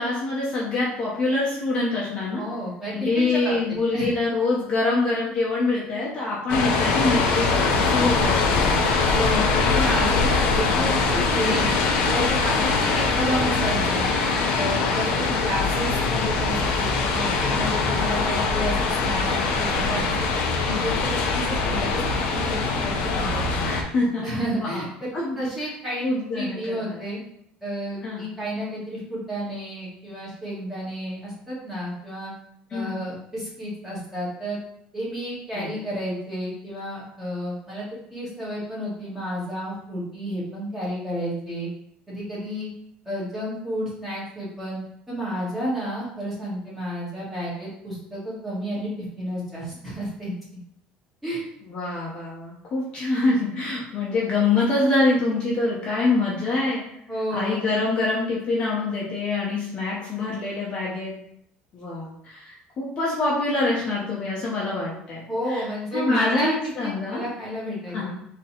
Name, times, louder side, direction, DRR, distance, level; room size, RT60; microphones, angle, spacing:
voice 1, 0.0-2.4 2.9-9.0 23.6-24.8 25.1-25.4 26.0-27.0 28.0-28.3 32.7-33.0 35.5-35.8 51.7-56.8 57.3-61.1 61.7-65.7 65.9-67.2 67.9-68.1, left 3 dB, 30° left, -5 dB, 1.0 m, -25 dB
voice 2, 2.4-3.5 3.9-4.1 9.1-11.7 12.1-14.1 14.6-20.3 20.6-22.0 22.3-23.6 24.2-27.2 27.6-32.3 32.7-34.6 34.9-37.8 38.1-41.7 42.1-42.7 43.1-44.8 45.1-48.9 49.2-50.3 51.2-51.4 57.1-57.6 65.3-66.5 66.8-68.1, equal, 5° right, -8 dB, 1.7 m, -31 dB
sound 1, 6.5-23.8, left 4 dB, 60° left, 0.8 m, -22 dB
4.0 x 3.1 x 4.2 m, 0.74 s
cardioid pair, 175°, 3 cm